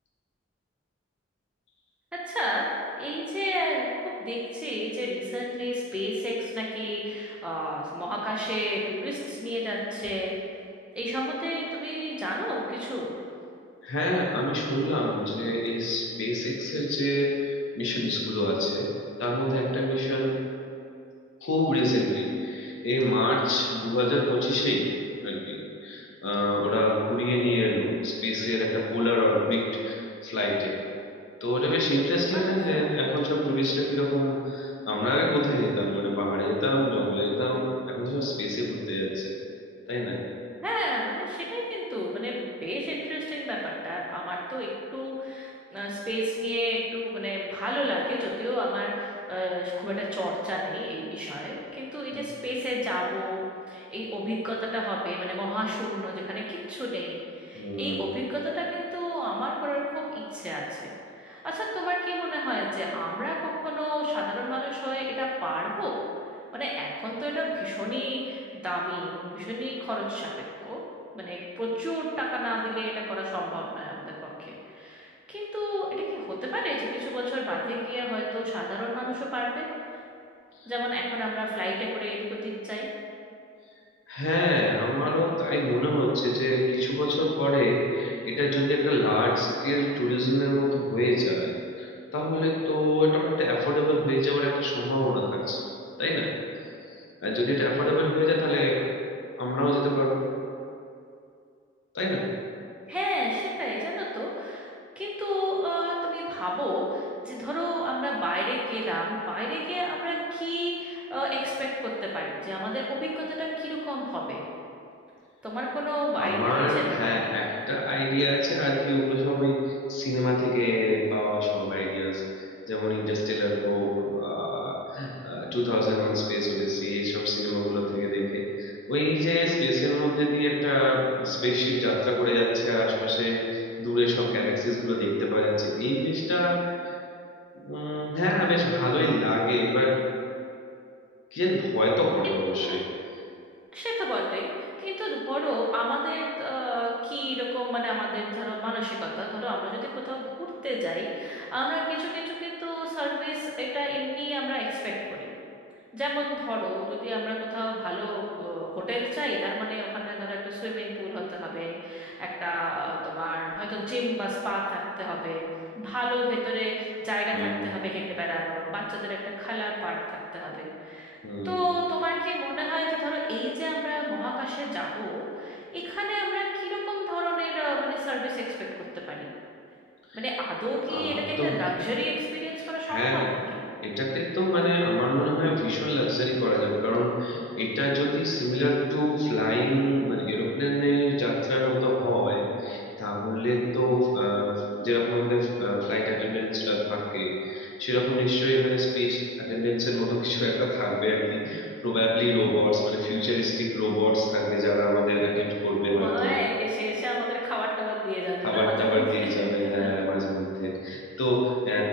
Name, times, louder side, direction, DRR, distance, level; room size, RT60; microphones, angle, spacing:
voice 1, 2.3-2.7 3.0-3.9 4.2-10.3 10.9-13.1 32.3-32.4 32.7-32.9 40.6-60.0 60.3-70.8 71.1-79.7 80.7-82.9 102.9-104.7 105.0-114.4 115.4-117.3 142.2-142.8 143.7-155.3 155.9-165.4 165.8-171.2 171.4-178.7 179.1-179.3 180.1-183.7 205.9-209.9, equal, 5° right, -4 dB, 0.3 m, -31 dB
voice 2, 13.8-18.9 19.2-20.4 21.4-24.9 25.2-30.7 31.4-39.3 39.9-40.2 52.1-52.3 57.6-58.2 84.1-95.6 96.0-96.3 97.2-98.8 99.4-100.3 101.9-102.3 116.2-137.0 137.6-140.0 141.3-142.8 167.3-167.5 171.2-171.5 180.1-180.2 180.9-181.5 182.9-183.3 183.8-206.3 208.4-211.8, left 1 dB, 90° left, -1 dB, 0.4 m, -26 dB
3.7 x 2.0 x 2.5 m, 2.4 s
head